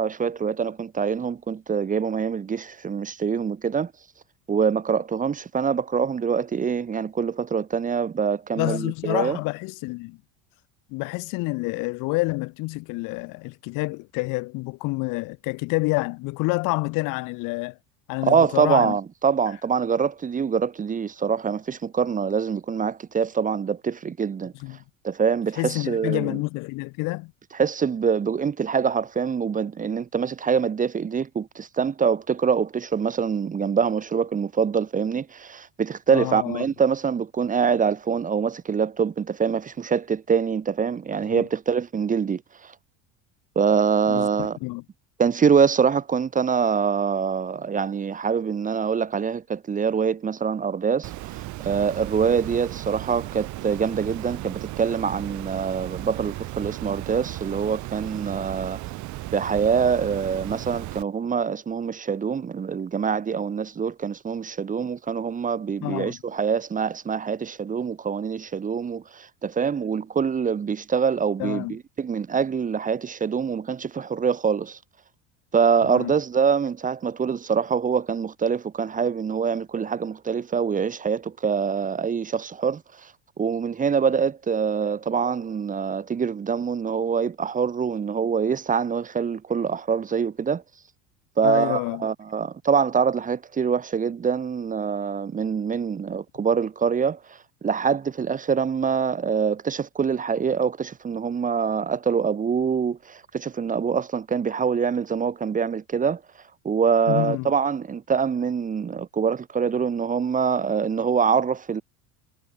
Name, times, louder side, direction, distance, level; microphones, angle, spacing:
voice 1, 0.0-3.9 4.5-9.4 18.2-24.5 25.0-26.4 27.6-42.7 43.5-44.6 45.2-58.8 59.3-74.8 75.5-83.1 83.4-90.6 91.4-106.2 106.6-111.8, right 6 dB, 25° right, 1.2 m, -24 dB
voice 2, 8.6-10.2 10.9-17.8 18.1-19.0 24.6-24.8 25.6-27.3 36.1-36.7 41.3-41.5 44.1-44.8 65.8-66.2 71.4-71.8 75.8-76.1 91.4-92.0 107.1-107.5, left 25 dB, 65° left, 2.0 m, -28 dB
Water, 51.0-61.0, right 18 dB, 60° right, 5.4 m, -35 dB
supercardioid pair, 115°, 33 cm